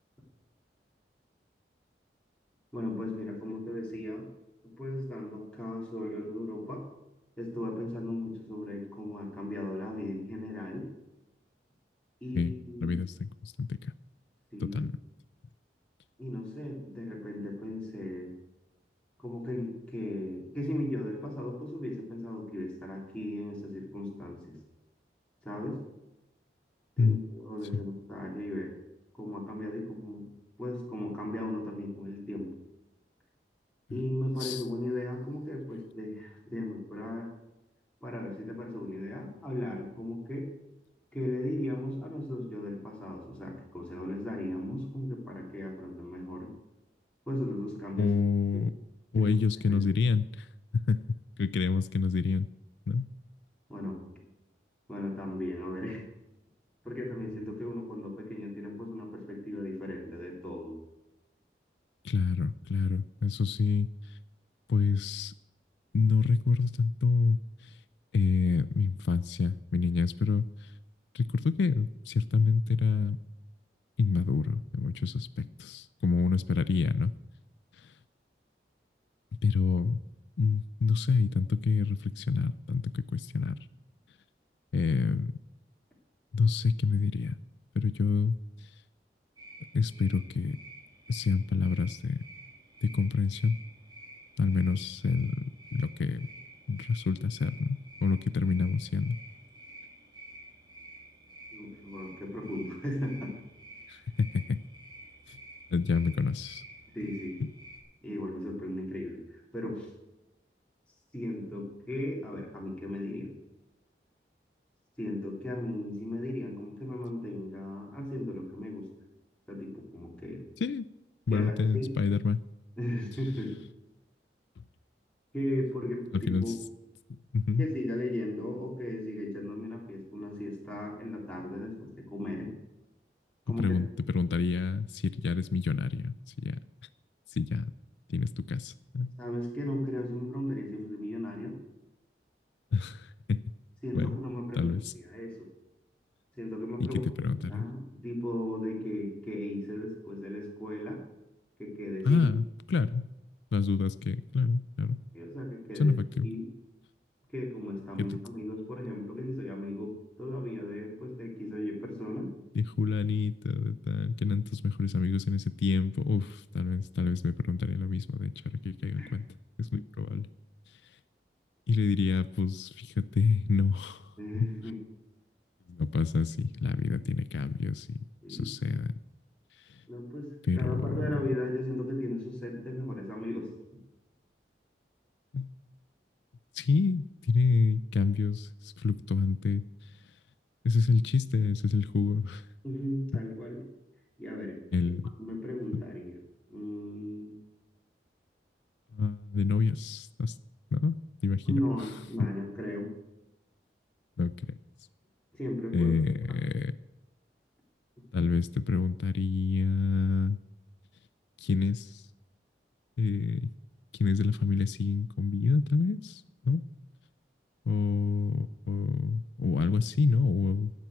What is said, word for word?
Bueno, pues mira, como te decía, pues estando acá solo en Europa, estuve pensando mucho sobre cómo ha cambiado la vida en general. Sí, la vida Y está en constante cambio. sí, Totalmente. y no sé, de repente pensé como que, que, que si mi yo del pasado pues hubiese pensado que iba a estar aquí en esas circunstancias, ¿sabes? Tengo Mm, un poco de sí, nostalgia y ver cómo ha cambiado y cómo, pues, cómo cambia uno también con el tiempo. Y me parece buena idea como que pues de, de para, para ver si te parece buena idea hablar como que qué le diríamos a nuestros yo del pasado, o sea, qué consejo les daríamos como que para que afronten mejor pues los cambios que, o, que o se ellos que nos vienen. dirían, que creemos que nos dirían, ¿no? Bueno, bueno, también, a ver, porque también siento que uno cuando pequeño tiene pues una perspectiva diferente de todo. Claro, claro, eso sí, pues no recuerdo tanto eh, mi infancia, mi niñez, pero recuerdo que ciertamente era inmaduro en muchos aspectos, como uno esperaría, ¿no? Pero mm, no sé, hay tanto que reflexionar, tanto que cuestionar. Eh, no sé qué me diría, pero yo espero que sean palabras de, de comprensión, al menos en lo que resulta ser, ¿no? O lo que terminamos siendo. Uf, wow, qué profundo. Ya me conoces. Sí, sí, igual me sorprende increíble. Pero siento que, a ver, a mí qué me diría. Siento que a mí sí me dirían como que me mantenga haciendo lo que me gusta. O sea, tipo, como que, Sí, que haga vuélvete así. Spider-Man. Que, porque, Al final, tipo, ujú, que siga leyendo o que siga echándome una fiesta, una siesta en la tarde después de comer. te, Como que, pregun- te preguntaría si ya eres millonario, si ya, si ya tienes tu casa. ¿sabes que no creo si me preguntaría si soy millonario? Siento Bueno, que no me tal vez. preguntaría eso. Siento que me ¿Y qué te preguntaría? preguntaría, tipo, de que, qué hice después de la escuela, que qué Ah, decidí. claro. Las dudas que, claro, claro. Y, o sea, que qué Son efectivos. decidí, que como ¿Qué están te, mis amigos, por ejemplo, que si soy amigo todavía de, pues, de X o Y persona, de Julanito, de tal, que eran tus mejores amigos en ese tiempo? Uf, tal vez, tal vez me preguntaría lo mismo, de hecho, ahora que caigo en cuenta. Es muy probable. Y le diría, pues fíjate, no, no pasa así. La vida tiene cambios y y, suceden. no, pues Pero cada parte de la vida yo siento que tiene su set de mejores amigos. sí, tiene cambios, es fluctuante. Ese es el chiste, ese es el jugo. Ujú, tal cual. Y a ver, ¿qué El, más me preguntaría? Mm, ah, de novias, ¿no? Te imagino. no, no, no creo. No crees. Siempre fue, Eh, tal vez te preguntaría quiénes, eh, quiénes de la familia siguen con vida, tal vez, ¿no? O, o, o algo así, ¿no? O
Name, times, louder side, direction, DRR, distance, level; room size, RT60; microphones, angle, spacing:
voice 1, 2.7-4.3 4.8-6.9 7.4-10.9 12.2-13.0 14.5-14.8 16.2-18.3 19.2-24.6 25.4-25.8 27.0-28.7 29.2-30.3 30.6-32.5 33.9-37.3 38.0-40.5 41.1-46.5 47.3-48.1 48.5-48.6 49.2-49.4 49.7-49.8 53.7-54.0 54.9-56.0 56.8-60.8 101.5-103.4 106.9-107.4 108.0-109.9 111.1-113.3 115.0-118.9 119.5-120.4 121.3-121.9 122.8-123.6 125.3-126.6 127.6-132.5 133.5-133.7 139.2-141.6 143.8-145.5 146.3-147.0 147.5-151.0 151.6-152.3 155.1-155.9 156.2-156.4 157.3-162.3 169.0-169.1 174.2-174.8 178.2-178.5 179.9-183.8 192.6-193.6 194.2-194.6 195.2-196.1 196.5-197.4 201.5-202.9 205.3-205.9 206.3-206.4, left 1 dB, 5° left, -3 dB, 2.8 m, -36 dB
voice 2, 12.8-13.9 14.6-14.9 27.0-27.2 27.7-27.8 33.9-34.0 34.4-34.6 48.0-48.7 49.1-50.5 50.7-52.5 52.9-53.1 62.0-63.9 64.7-65.3 65.9-67.8 68.1-70.7 71.1-73.2 74.0-77.2 77.8-77.9 79.4-80.0 80.4-83.7 84.7-85.3 86.3-87.4 87.7-88.3 88.6-88.7 89.7-90.6 91.1-92.2 92.8-93.6 94.4-96.3 96.7-99.2 103.9-104.6 105.3-105.4 105.7-106.6 120.6-120.9 121.3-122.4 126.1-126.5 127.1-127.7 133.6-136.6 137.3-137.7 138.1-139.2 142.7-143.4 143.9-144.2 144.5-144.9 146.8-146.9 147.2-147.6 152.0-153.1 153.5-155.0 155.8-156.3 158.0-158.2 162.5-169.3 169.6-170.3 171.7-174.5 175.7-178.9 179.7-179.8 180.5-181.1 185.3-185.5 186.5-189.6 190.6-192.4 194.7-195.1 195.7-195.8 198.9-200.4 200.7-201.0 201.2-201.6 204.2-204.5 205.7-206.7 208.1-210.4 211.4-212.0 213.0-213.5 213.9-216.6 217.7-220.7, left 5 dB, 80° left, 16 dB, 0.4 m, -28 dB
sound 1, 89.4-107.8, right 1 dB, 25° right, 1.8 m, -51 dB
10.5 x 7.3 x 9.2 m, 0.94 s
head